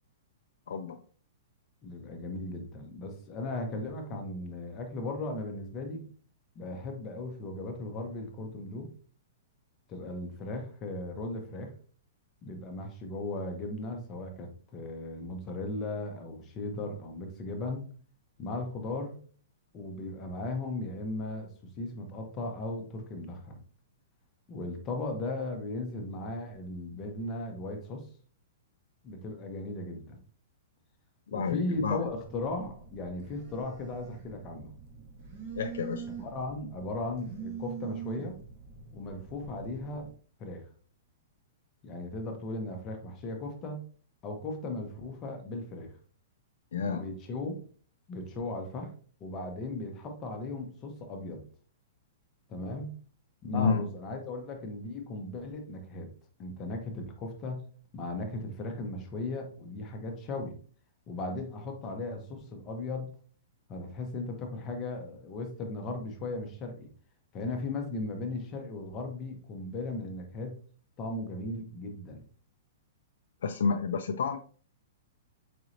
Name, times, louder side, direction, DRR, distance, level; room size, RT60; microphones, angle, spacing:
voice 1, 0.7-1.0 31.3-32.1 35.6-36.1 46.7-47.0 53.5-53.8 73.4-74.4, left 5 dB, 70° left, 6 dB, 0.3 m, -29 dB
voice 2, 1.8-6.1 6.6-8.9 9.9-11.7 12.4-17.9 18.4-19.2 19.7-21.5 21.8-23.6 24.5-28.0 29.0-30.2 31.3-34.7 36.2-38.3 38.9-40.1 40.4-40.6 41.8-43.8 44.2-45.9 46.8-47.5 48.1-48.9 49.2-51.4 52.5-52.9 53.4-56.1 56.4-57.6 57.9-60.5 61.1-63.1 63.7-66.9 67.3-70.6 71.0-72.2, left 2 dB, 20° left, 3 dB, 0.5 m, -37 dB
Telephone, 32.0-40.1, right 6 dB, 25° right, 0.6 m, -44 dB
4.0 x 2.9 x 2.5 m, 0.44 s
hypercardioid pair, 180°, 0 cm